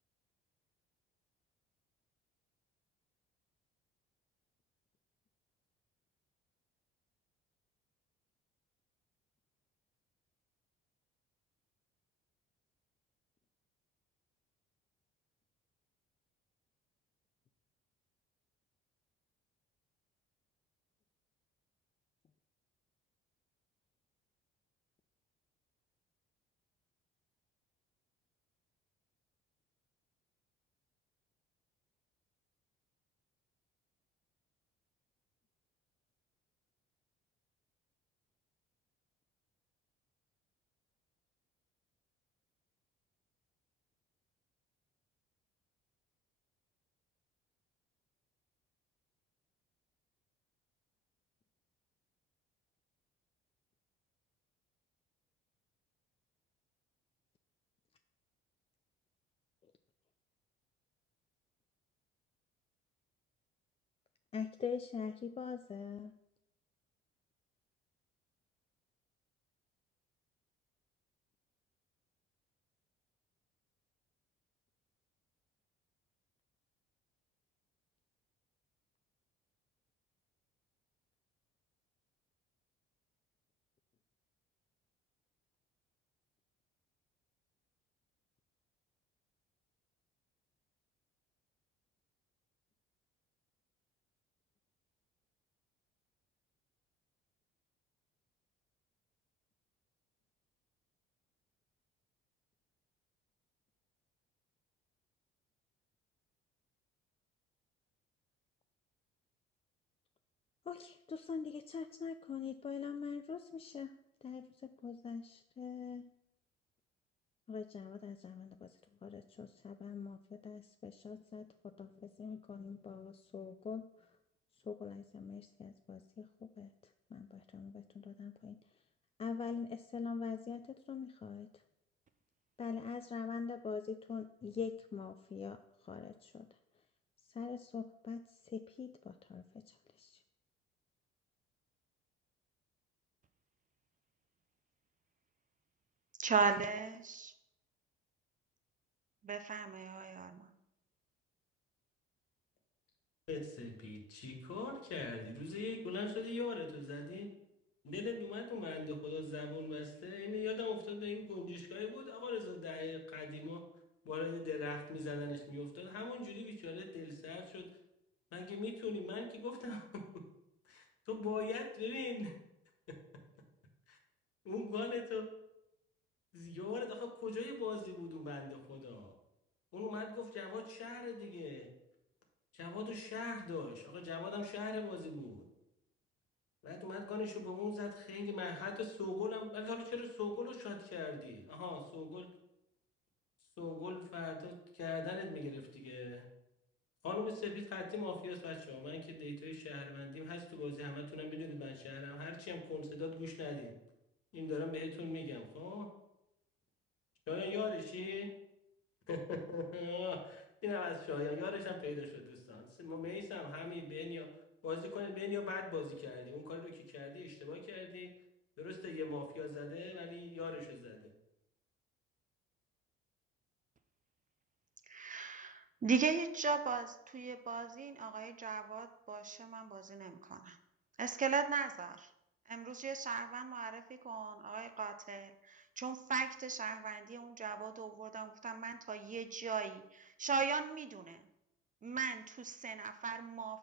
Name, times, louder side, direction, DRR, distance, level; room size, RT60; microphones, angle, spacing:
voice 1, 64.3-66.1 110.7-113.9 114.2-116.1 117.5-118.7 119.0-121.5 121.8-123.8 124.7-126.7 127.1-128.6 129.2-131.5 132.6-135.6 135.8-136.5 137.3-139.4 140.0-140.2, left 6 dB, 20° left, 9 dB, 0.4 m, -43 dB
voice 2, 146.2-147.3 149.2-150.5 224.9-230.6 231.0-232.1 232.5-241.2 241.8-243.6, right 5 dB, 25° right, 9 dB, 0.6 m, -38 dB
voice 3, 153.3-157.3 157.8-163.6 164.1-167.7 168.3-169.9 170.7-172.3 173.9-174.0 174.5-175.3 176.3-179.1 179.7-181.7 182.5-185.4 186.6-192.3 193.6-196.3 197.0-203.7 204.3-205.9 207.3-208.3 209.1-214.3 214.6-218.1 218.6-221.1, left 4 dB, 55° left, 4 dB, 1.7 m, -41 dB
5.9 x 4.6 x 5.8 m, 0.84 s
figure-of-eight pair, 50°, 29 cm